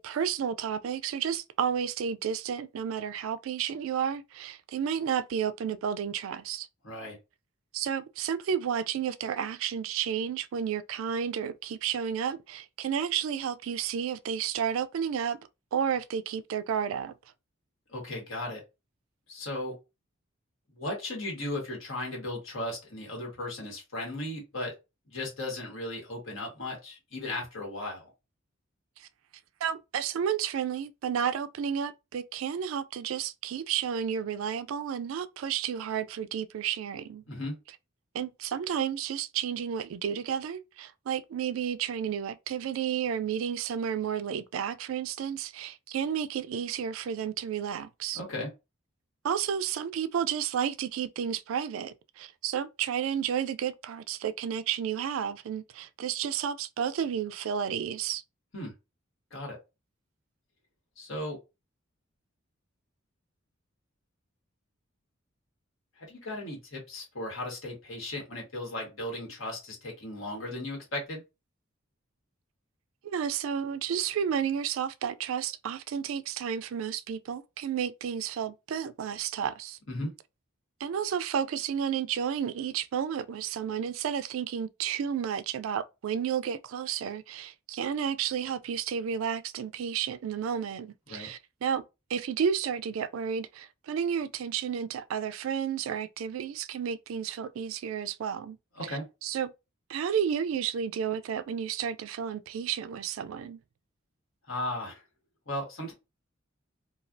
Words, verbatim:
personal topics or just always stay distant no matter how patient you are, they might not be open to building trust. Right. So, simply watching if their actions change when you're kind or keep showing up can actually help you see if they start opening up or if they keep their guard up. Okay, got it. So, what should you do if you're trying to build trust and the other person is friendly, but just doesn't really open up much, even after a while? So, if someone's friendly but not opening up, it can help to just keep showing you're reliable and not push too hard for deeper sharing. Hmm. And sometimes just changing what you do together, like maybe trying a new activity or meeting somewhere more laid back, for instance, can make it easier for them to relax. Okay. Also, some people just like to keep things private. So try to enjoy the good parts of the connection you have, and this just helps both of you feel at ease. Hmm. Got it. So, have you got any tips for how to stay patient when it feels like building trust is taking longer than you expected? Yeah, so just reminding yourself that trust often takes time for most people can make things feel a bit less tough. Hmm. And also focusing on enjoying each moment with someone instead of thinking too much about when you'll get closer can actually help you stay relaxed and patient in the moment. Right. Now, if you do start to get worried, putting your attention into other friends or activities can make things feel easier as well. Okay. So, how do you usually deal with it when you start to feel impatient with someone? Ah, well, sometimes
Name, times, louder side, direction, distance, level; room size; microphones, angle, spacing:
voice 1, 0.0-6.7 7.7-15.4 15.7-17.1 29.0-29.1 29.6-37.2 38.1-48.2 49.2-58.2 73.0-79.8 80.8-91.8 92.1-98.6 98.8-99.5 99.9-103.6, right 8 dB, 80° right, 0.3 m, -31 dB
voice 2, 6.8-7.2 17.9-18.6 19.3-19.7 20.7-24.7 25.1-28.1 37.3-37.5 48.1-48.5 58.5-58.7 59.3-59.6 61.0-61.4 66.0-71.2 79.9-80.1 91.1-91.3 98.7-99.0 104.5-105.0 105.5-105.9, left 1 dB, 75° left, 1.5 m, -36 dB
3.1 x 2.3 x 2.5 m
head